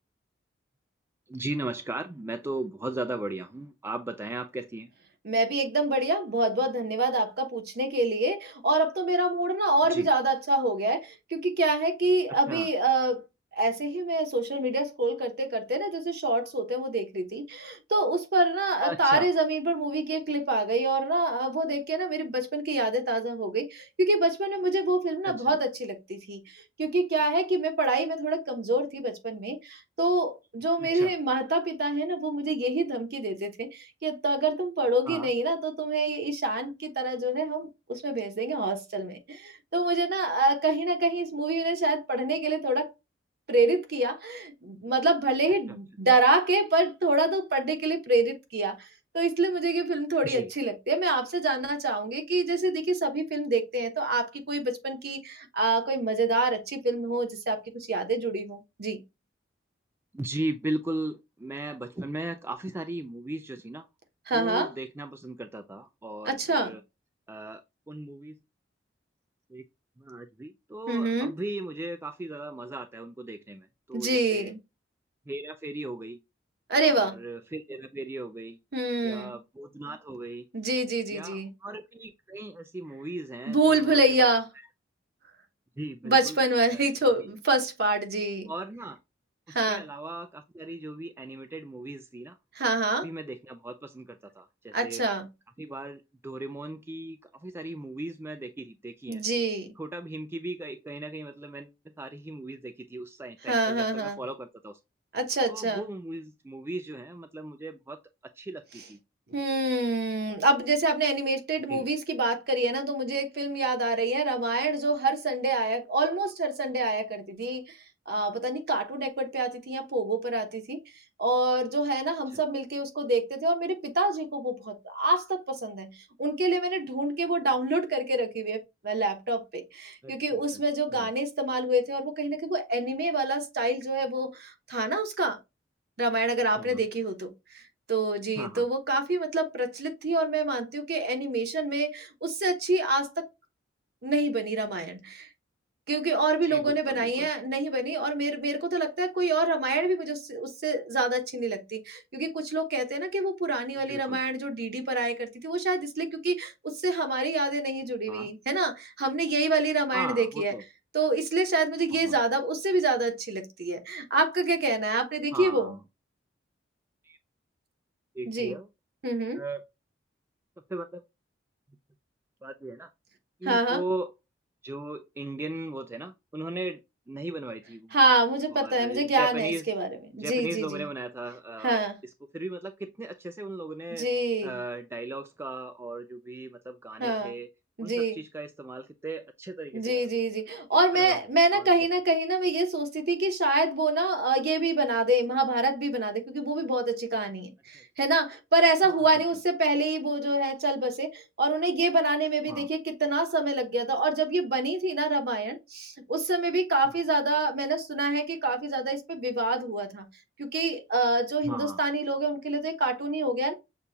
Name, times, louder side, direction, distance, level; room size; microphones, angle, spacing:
voice 1, 1.3-4.9 9.9-10.1 12.5-12.7 18.8-19.3 25.2-25.6 30.8-31.1 35.1-35.3 45.7-45.8 50.2-50.5 60.1-63.9 64.3-66.8 67.3-68.4 69.5-69.6 70.0-74.5 75.3-76.2 76.9-78.6 79.0-80.5 81.1-84.3 85.8-86.4 86.7-86.9 87.3-87.4 88.5-89.0 89.5-92.4 93.0-95.0 95.6-99.2 99.8-104.8 105.5-109.0 111.7-111.9 122.3-122.4 130.0-130.6 130.9-131.1 136.6-136.8 138.4-138.6 146.4-147.3 153.9-154.2 158.1-158.3 159.9-160.6 162.0-162.2 165.3-165.8 167.0-167.2 168.1-168.7 169.3-169.6 170.7-171.0 172.4-172.9 173.4-174.1 174.6-176.8 177.1-177.9 178.5-179.7 180.1-181.9 182.3-184.1 184.4-187.5 187.8-190.0 190.7-191.2 191.5-191.7 197.7-197.8 198.8-199.2 202.5-202.7 206.9-207.0 211.4-211.8, right 2 dB, 15° right, 0.3 m, -37 dB
voice 2, 5.2-13.2 13.6-26.4 26.8-42.9 43.5-48.8 49.1-59.0 64.3-64.7 66.2-66.8 70.9-71.3 73.9-74.6 76.7-77.2 78.7-79.4 80.5-81.5 83.5-84.5 86.0-88.5 89.5-89.8 92.6-93.1 94.7-95.3 99.1-99.7 103.5-104.2 105.1-105.9 109.3-117.6 118.1-120.8 121.2-125.9 126.2-135.4 136.0-137.3 137.9-143.2 144.0-145.3 145.9-160.5 160.9-165.7 168.3-168.6 169.0-169.4 173.5-173.8 177.9-179.9 180.2-180.8 181.6-182.0 183.9-184.6 187.0-187.4 187.8-188.2 189.7-210.1 210.4-213.5, right 2 dB, 60° right, 0.9 m, -26 dB
6.6 x 2.3 x 2.7 m
head